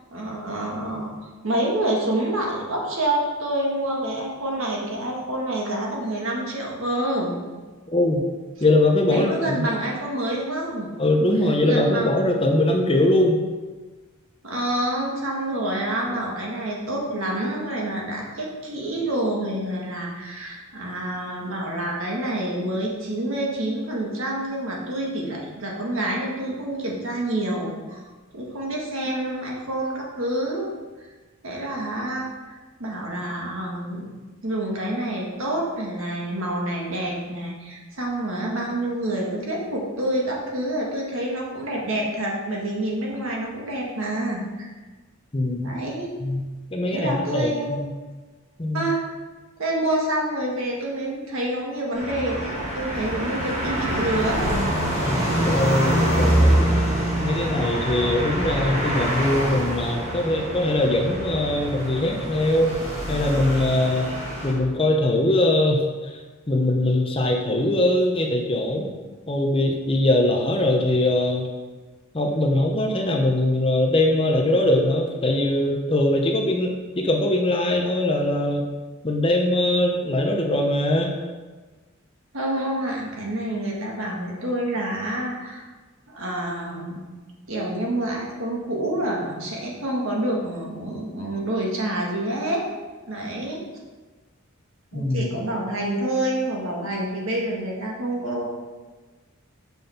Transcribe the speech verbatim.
Ờ, mấy người súng lại upsell cho tôi mua cái iPhone này, cái iPhone này giá tầm mười lăm triệu cơ. Ồ, vậy là bà phải bỏ Đấy ra, có gần bằng iPhone mới đúng không? ừ, đúng rồi, vậy là bà Gần phải bỏ bằng. ra tận mười lăm triệu luôn. Ờ, xong rồi á, bảo cái này tốt lắm, rồi là đã check kỹ rồi, rồi là à, bảo là cái này mới chín mươi chín phần trăm, nhưng mà tôi thì lại là con gái nên tôi không kiểm tra nhiều, tôi không biết xem iPhone các thứ. Thế là bảo là ờ, dùng cái này tốt này, này màu này đẹp này, xong rồi bao nhiêu người cứ thuyết phục tôi các thứ, rồi tôi thấy nó cũng đẹp đẹp thật, bởi vì nhìn bên ngoài nó cũng đẹp mà. Ừ. Đấy, Cái mấy cái thế này là nó tôi đẹp. Ừ. à, thế mua xong rồi về tôi mới thấy nó nhiều vấn đề, tôi thấy đúng là tôi bị lừa. Mấy cái này thì đúng ra khi mà mua mình à, có thể có thể là dẫn ờ, một người dắt theo, hay là mình ờ, mình mình coi thử, ờ, mình mình mình xài thử ờ, ngay tại chỗ. Thôi bây, bây giờ lỡ rồi thì ờ, không, mình không có thể nào mình ờ, đem lại cho đó được nữa, tại vì thường là chỉ có biên chỉ cần có biên lai thôi là, là mình đem ờ, lại đó được rồi mà. Không không ạ, cái này người ta bảo với tôi là à, kiểu như loại cuốn cũ là nó sẽ không có được đổi trả gì hết. Đấy, Ừ. chỉ có bảo hành thôi, mà bảo hành thì bây giờ người ta không có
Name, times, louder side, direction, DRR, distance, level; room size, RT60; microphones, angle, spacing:
voice 1, 0.1-7.3 9.1-11.0 11.4-12.1 14.4-28.0 28.3-30.7 31.4-34.1 34.4-44.7 45.6-46.1 46.9-47.8 48.7-49.0 49.6-54.6 82.3-85.7 86.1-87.0 87.5-92.6 93.1-93.6 94.9-98.4, right 1 dB, 65° right, -2 dB, 1.9 m, -27 dB
voice 2, 7.9-8.2 8.6-9.7 11.0-13.4 45.3-45.7 46.2-46.4 46.7-47.9 48.6-48.9 55.4-56.6 57.2-62.7 63.1-64.1 64.4-65.8 66.5-68.9 69.3-71.5 72.1-78.6 79.0-81.1 94.9-95.3, left 1 dB, 25° left, 1 dB, 0.9 m, -21 dB
sound 1, 51.9-64.5, right 1 dB, 30° right, 2.1 m, -25 dB
7.5 x 5.6 x 5.7 m, 1.3 s
head